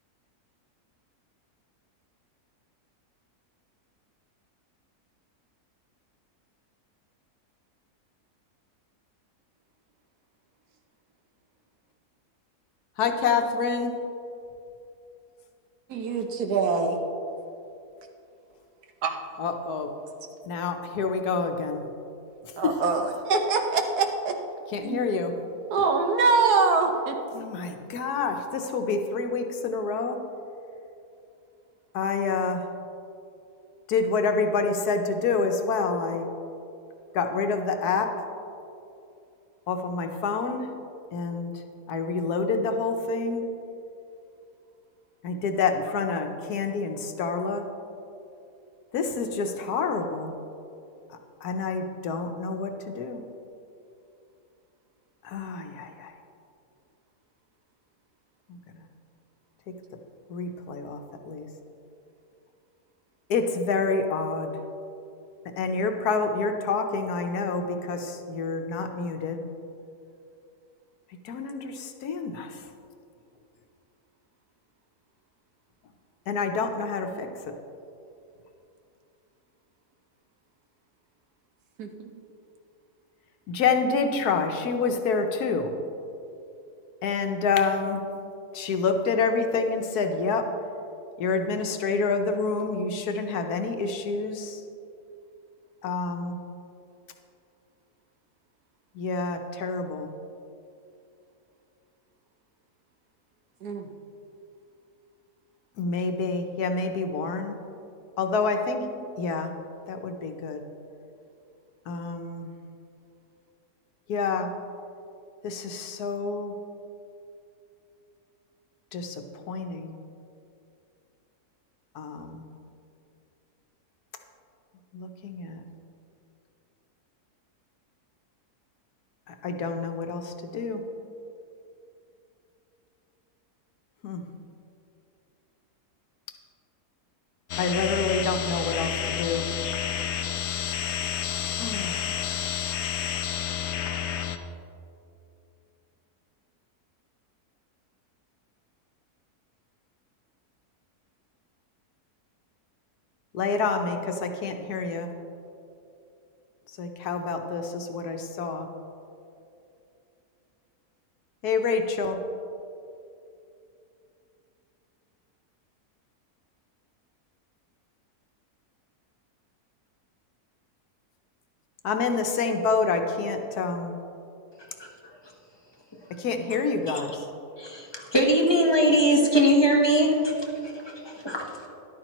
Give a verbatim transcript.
Hi, Catherine. How are you today? Uh-oh. Now, here we go again. Uh-oh. Can't hear you. Oh, no. Oh, my gosh. This will be three weeks in a row. I uh, did what everybody said to do as well. I got rid of the app off of my phone, and I reloaded the whole thing. I did that in front of Candy and Starla. This is just horrible, and I don't know what to do. Ah, yeah, yeah. I'm gonna take the replay off at least. It's very odd, and you're probably you're talking, I know, because you're not muted. I don't understand this. And I don't know how to fix it. Jen did try. She was there too. And um, she looked at everything and said, yep, you're administrator of the room. You shouldn't have any issues. Um, yeah, terrible. Mm. Maybe, yeah, maybe Warren. Although I think, yeah, that would be good. Um, yeah, this is so disappointing. Um, looking at, I don't know what else to do. Hmm. I literally don't know what else to do. Lay it on me, because I can't hear you. It's like, how about this is what I saw. Hey, Rachel. I'm in the same boat. I can't, um, I can't hear you guys. Good evening, ladies. Can you hear me?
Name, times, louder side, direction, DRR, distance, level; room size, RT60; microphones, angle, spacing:
voice 1, 13.0-13.9 19.4-19.9 20.4-21.8 22.4-22.8 24.7-25.4 27.3-30.3 31.9-32.7 33.9-36.3 37.1-38.3 39.7-40.7 41.1-43.5 45.2-47.7 48.9-50.3 51.1-53.2 55.2-56.1 58.5-58.9 59.7-59.8 60.3-61.5 63.3-64.6 65.4-69.5 71.2-72.7 76.3-77.6 83.5-85.8 87.0-88.0 88.5-90.6 91.2-94.6 95.8-96.4 98.9-100.1 105.8-107.6 108.2-108.9 109.2-109.6 109.9-110.6 111.9-112.5 114.1-114.6 115.4-116.6 118.9-120.0 121.9-122.4 124.9-125.6 129.3-130.9 134.0-134.2 137.6-139.5 141.6-142.8 153.3-155.1 156.7-158.7 161.4-162.3 171.8-174.0 176.1-177.3, left 4 dB, 80° left, 5 dB, 1.3 m, -28 dB
voice 2, 15.9-17.0 19.0-19.2 22.6-24.4 24.8-25.0 25.7-27.2 81.8-82.2 103.6-103.9, right 4 dB, 85° right, 4 dB, 1.5 m, -24 dB
sound 1, 137.5-144.4, left 9 dB, 60° left, 0.7 m, -30 dB
voice 3, 177.6-181.7, equal, 20° left, -1 dB, 1.0 m, -22 dB
13.0 x 11.5 x 3.0 m, 2.7 s
omnidirectional pair, 1.6 m